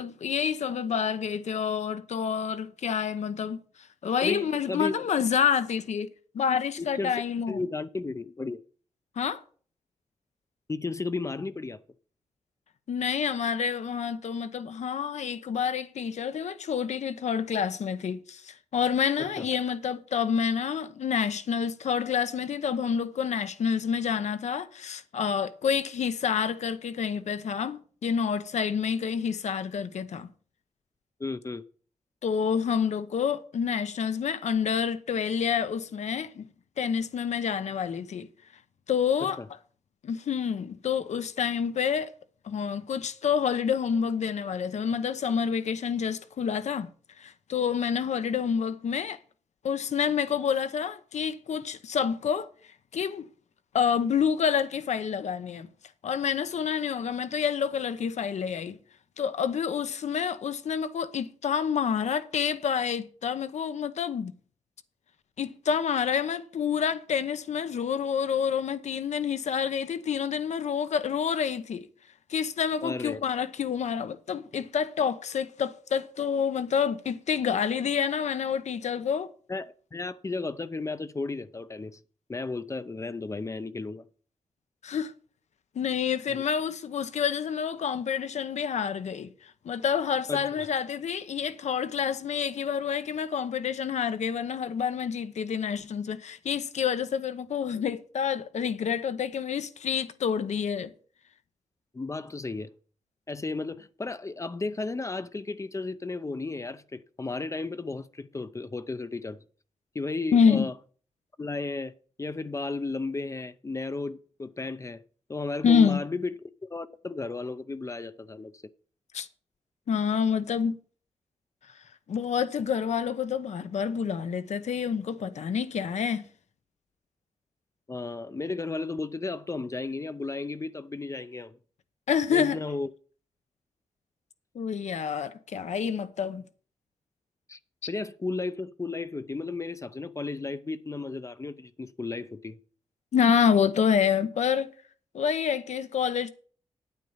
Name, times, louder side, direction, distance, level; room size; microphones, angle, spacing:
voice 1, 0.0-3.6 4.0-6.1 6.3-7.6 9.2-9.4 12.9-30.3 32.2-36.4 36.8-38.3 38.9-39.4 40.0-42.1 42.4-46.9 47.2-49.2 49.6-52.5 52.9-53.3 53.7-55.7 56.0-58.8 59.2-64.3 65.4-71.9 72.3-79.3 84.8-85.1 85.7-89.3 89.6-100.9 110.3-110.7 115.6-116.0 119.1-119.3 119.9-120.7 122.1-126.3 132.1-132.6 134.5-136.4 143.1-144.7 145.1-146.3, left 7 dB, 75° left, 0.9 m, -28 dB
voice 2, 4.2-5.0 6.8-7.2 7.5-8.6 10.7-11.8 19.2-19.4 31.2-31.6 39.2-39.5 72.8-73.2 79.5-82.0 82.3-84.0 86.3-86.4 90.3-90.6 101.9-102.7 103.3-109.4 109.9-110.7 111.4-111.9 112.2-115.0 115.3-116.3 116.6-118.6 127.9-131.5 132.3-132.9 137.5-137.6 137.9-142.6, left 3 dB, 25° left, 0.6 m, -34 dB
9.1 x 9.0 x 5.6 m
cardioid pair, 95°, 12 cm